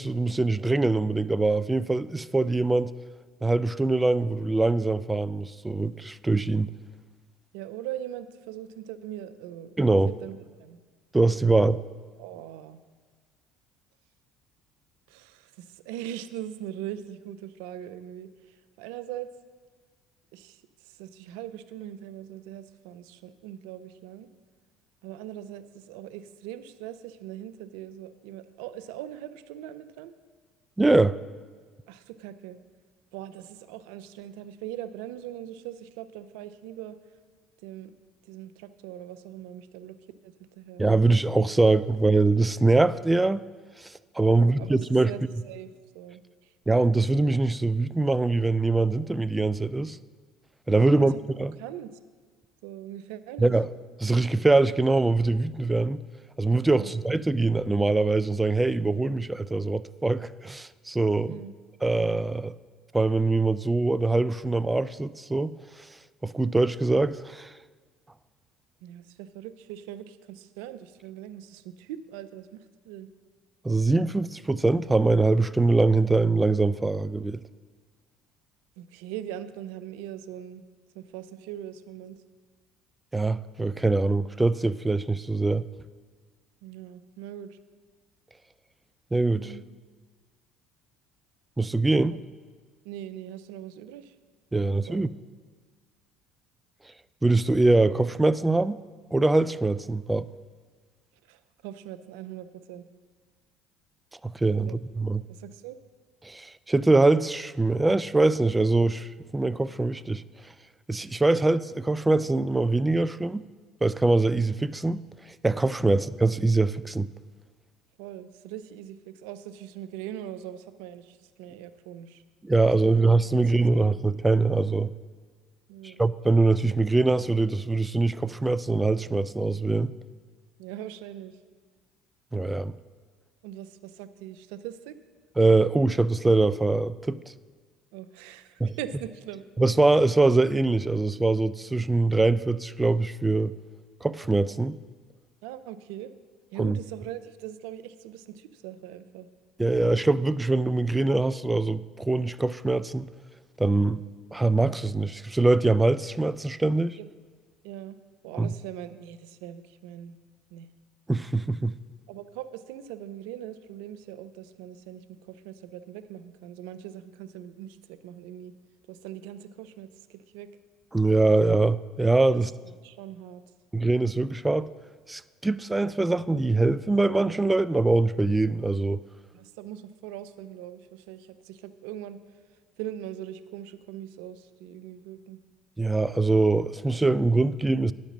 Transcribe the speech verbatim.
Du musst ja nicht drängeln unbedingt, aber auf jeden Fall ist vor dir jemand eine halbe Stunde lang, wo du langsam fahren musst, so wirklich durch ihn. Ja, oder jemand versucht hinter mir, also Genau, hinter mir rein. du hast die Wahl. Oh, das ist echt, das ist eine richtig gute Frage irgendwie. Einerseits, ich, das ist natürlich eine halbe Stunde hinter mir so hinterher zu fahren, ist schon unglaublich lang. Aber andererseits ist es auch extrem stressig, wenn da hinter dir so jemand, oh, ist er auch eine halbe Stunde an mir dran? Ja, ja. Ach du Kacke. Boah, das ist auch anstrengend. Da habe ich bei jeder Bremsung und so Schiss. Ich glaube, dann fahre ich lieber dem, diesem Traktor oder was auch immer mich da blockiert hinterher. Ja, würde ich auch sagen, weil das nervt eher. Aber man würde Aber jetzt es zum ist halt Beispiel, safe. So. ja, und das würde mich nicht so wütend machen, wie wenn jemand hinter mir die ganze Zeit ist. Weil da würde Ja, man, so provokant. So ja, gefährlich. das ist richtig gefährlich, genau, man würde wütend werden. Also man würde ja auch zur Mhm. Seite gehen normalerweise und sagen, hey, überhol mich, Alter, so what the fuck. So, Mhm. äh, vor allem wenn jemand so eine halbe Stunde am Arsch sitzt, so, auf gut Deutsch gesagt. Ja, das wäre verrückt. Ich wäre wirklich concerned. Ich würde mir denken, was ist das für ein Typ, Alter? Was macht der denn? Also siebenundfünfzig Prozent haben eine halbe Stunde lang hinter einem Langsamfahrer gewählt. Okay, die anderen haben eher so ein, so ein Fast and Furious-Moment. Ja, äh, keine Ahnung, stört sie vielleicht nicht so sehr. Ja, na gut. Na gut, musst du gehen? Nee, nee, hast du noch was übrig? Ja, natürlich. Würdest du eher Kopfschmerzen haben oder Halsschmerzen haben? Kopfschmerzen, hundert Prozent. Okay, Und dann du? drücken wir mal. Was sagst du? Ich hätte Halsschmerzen, ja, ich weiß nicht, also ich finde meinen Kopf schon wichtig. Ich, ich weiß, Hals, Kopfschmerzen sind immer weniger schlimm, weil das kann man sehr easy fixen. Ja, Kopfschmerzen kannst du easier fixen. Voll, das ist richtig easy fix. Außer natürlich so Migräne oder so, aber das hat man ja nicht. Das hat man ja eher chronisch. Ja, also entweder hast du Migräne oder hast halt keine. Also ich Hm. glaube, wenn du natürlich Migräne hast, würdest, würdest du nicht Kopfschmerzen, sondern Halsschmerzen auswählen. Ja, wahrscheinlich. Naja. Und was, was sagt die Statistik? Äh, oh, ich habe das leider vertippt. Oh, ist nicht schlimm. Aber es war, es war sehr ähnlich. Also es war so zwischen dreiundvierzig, glaube ich, für Kopfschmerzen. Ah, okay. Ja gut, Und das ist auch relativ, das ist glaube ich echt so ein bisschen Typsache einfach. ja, ja, ich glaube wirklich, wenn du Migräne hast oder so chronische Kopfschmerzen, dann ha, magst du es nicht. Es gibt so Leute, die haben Halsschmerzen ständig. Ja, ja. Boah, Und das wäre mein, nee, das wäre wirklich mein, nee. Aber Kopf, das Ding ist ja bei Migräne, das Problem ist ja auch, dass man es ja nicht mit Kopfschmerztabletten wegmachen kann. So manche Sachen kannst du ja mit nichts wegmachen irgendwie. Du hast dann die ganze Kopfschmerz, das geht nicht weg. ja, ja, ja, Das das ist schon hart. Migräne ist wirklich hart. Es gibt ein, zwei Sachen, die helfen bei manchen Leuten, aber auch nicht bei jedem. Also, Das, da muss man voll rausfinden, glaube ich. Wahrscheinlich hat ich glaube, irgendwann findet man so richtig komische Kombis aus, die irgendwie wirken. ja, also es muss ja einen Grund geben. Es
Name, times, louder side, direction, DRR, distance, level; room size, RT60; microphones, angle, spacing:
voice 1, 0.0-2.9 3.4-6.7 9.8-10.1 11.1-11.8 30.8-31.2 40.8-43.4 43.8-45.1 46.7-50.0 50.7-51.5 53.4-53.7 54.0-56.0 56.4-61.4 61.8-62.5 62.9-65.6 66.2-67.5 73.6-77.4 83.1-85.7 89.1-89.5 91.6-92.2 94.5-95.1 97.2-98.8 99.1-100.3 104.2-105.2 106.2-110.2 110.9-113.4 113.8-115.0 115.4-117.1 122.4-124.9 125.8-129.9 132.3-132.7 135.4-137.2 138.6-138.8 139.6-143.5 144.0-144.8 146.6-146.8 149.6-153.1 153.6-154.0 154.3-157.0 158.3-158.5 161.1-161.7 170.9-172.5 173.7-174.7 175.1-179.0 185.8-187.9, right 2 dB, 15° right, 16 dB, 0.3 m, -23 dB
voice 2, 7.5-10.8 12.2-12.8 15.1-19.3 20.3-24.3 25.0-30.1 31.9-32.6 33.1-37.0 37.6-37.9 38.3-40.0 40.2-40.8 44.3-44.8 45.1-46.5 50.9-51.1 51.6-52.0 52.6-53.5 56.7-57.0 61.2-61.6 68.8-73.1 78.8-80.6 80.9-82.2 86.6-87.6 89.3-89.8 92.8-94.1 94.9-95.0 101.3-102.9 104.6-104.8 105.3-105.8 118.0-122.2 122.8-123.0 123.7-123.9 125.7-126.0 130.6-131.4 133.4-135.0 137.9-139.4 145.4-146.1 146.5-149.3 157.0-157.1 157.6-158.0 158.2-160.2 160.5-160.7 162.1-168.5 168.9-170.5 172.3-173.4 179.3-182.2 182.8-185.4, right 11 dB, 80° right, 13 dB, 0.5 m, -41 dB
10.0 x 5.2 x 7.3 m, 1.5 s
supercardioid pair, 80°, 0 cm